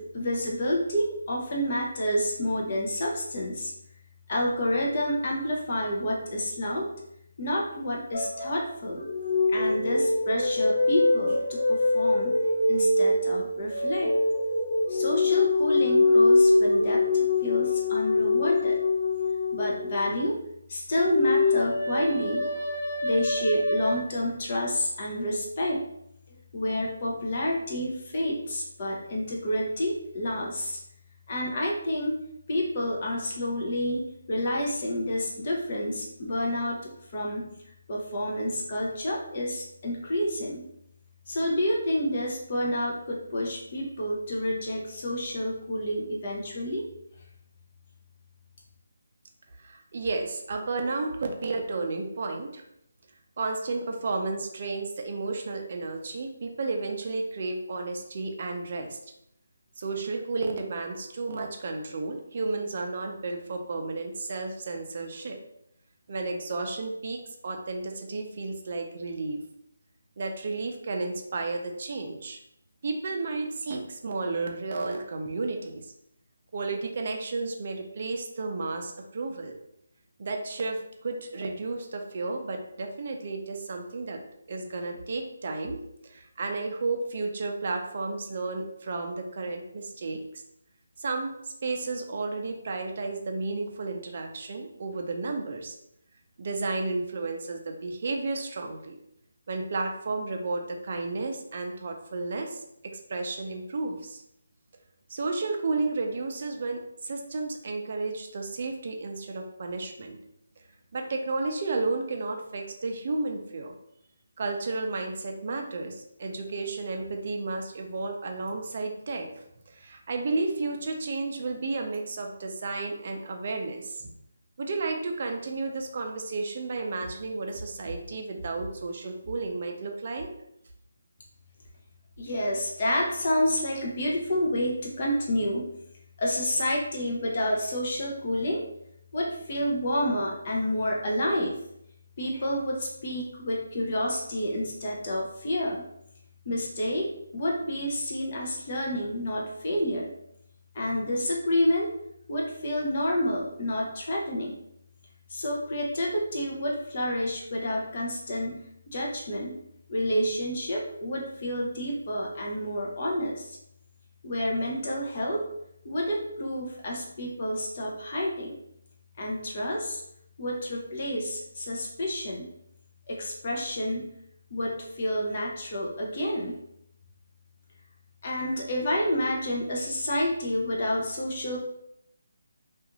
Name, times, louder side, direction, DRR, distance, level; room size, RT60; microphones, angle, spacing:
voice 1, 0.0-3.7 4.3-6.9 7.4-9.0 9.5-12.4 12.7-14.1 14.9-18.8 19.5-20.4 20.7-22.6 23.0-25.8 26.3-30.8 31.3-37.4 37.9-40.6 41.3-46.9 132.2-135.7 136.2-138.6 139.1-141.5 142.2-145.8 146.5-150.1 150.7-151.9 152.3-154.6 155.3-158.6 158.9-159.5 159.9-163.6 164.2-165.4 165.8-168.6 169.2-170.0 170.4-172.4 173.1-174.1 174.5-176.6 178.2-181.6, equal, 35° left, -2 dB, 0.6 m, -29 dB
sound 1, 8.1-8.7 9.0-20.0 20.9-24.0, left 2 dB, 65° left, 0.8 m, -24 dB
voice 2, 49.6-52.6 53.4-59.0 59.8-65.4 66.1-69.4 70.2-72.4 72.8-75.9 76.5-79.5 80.2-84.2 84.5-90.2 91.0-95.8 96.4-99.0 99.5-104.2 105.1-110.2 110.9-113.7 114.4-119.3 119.7-124.1 124.6-130.3, right 3 dB, 40° right, 3 dB, 0.4 m, -32 dB
2.5 x 2.4 x 3.0 m, 0.76 s
hypercardioid pair, 170°, 0 cm